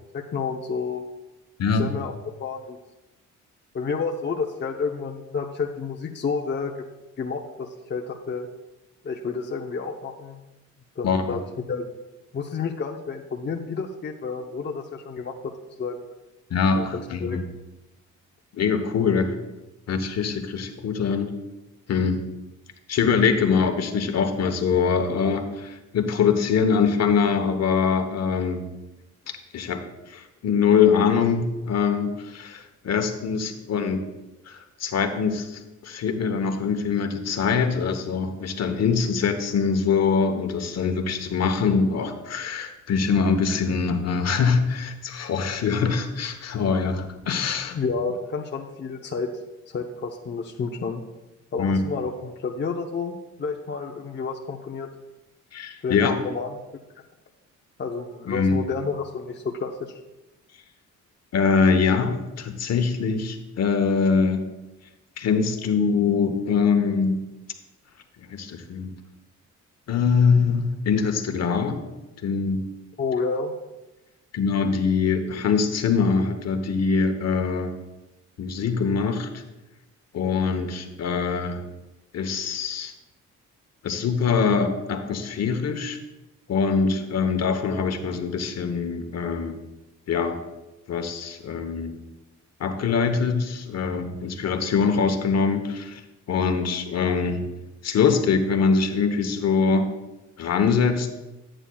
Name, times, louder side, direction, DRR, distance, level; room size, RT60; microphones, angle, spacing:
voice 1, 0.1-1.1 1.7-2.8 3.7-6.9 7.2-8.5 9.0-10.4 11.0-11.4 11.7-11.9 12.3-15.5 15.8-16.0 16.7-17.4 47.7-49.4 49.7-51.0 51.5-54.9 55.8-56.6 57.8-59.9 73.0-73.5, left 5 dB, 35° left, 2 dB, 0.8 m, -30 dB
voice 2, 11.0-11.4 16.5-17.4 18.6-19.3 19.9-21.3 21.9-22.3 22.9-28.7 29.3-34.1 34.5-47.8 51.6-51.8 55.5-56.1 58.3-58.7 61.3-64.5 65.2-67.2 68.3-68.9 69.9-71.8 72.2-72.6 74.3-77.8 78.4-79.3 80.1-81.6 82.1-82.9 83.8-86.0 86.5-89.6 90.1-90.4 90.9-91.9 92.6-96.0 96.3-97.5 97.8-99.9 100.4-101.1, left 5 dB, 60° left, 6 dB, 1.1 m, -23 dB
13.0 x 8.8 x 2.3 m, 1.0 s
cardioid pair, 90°, 30 cm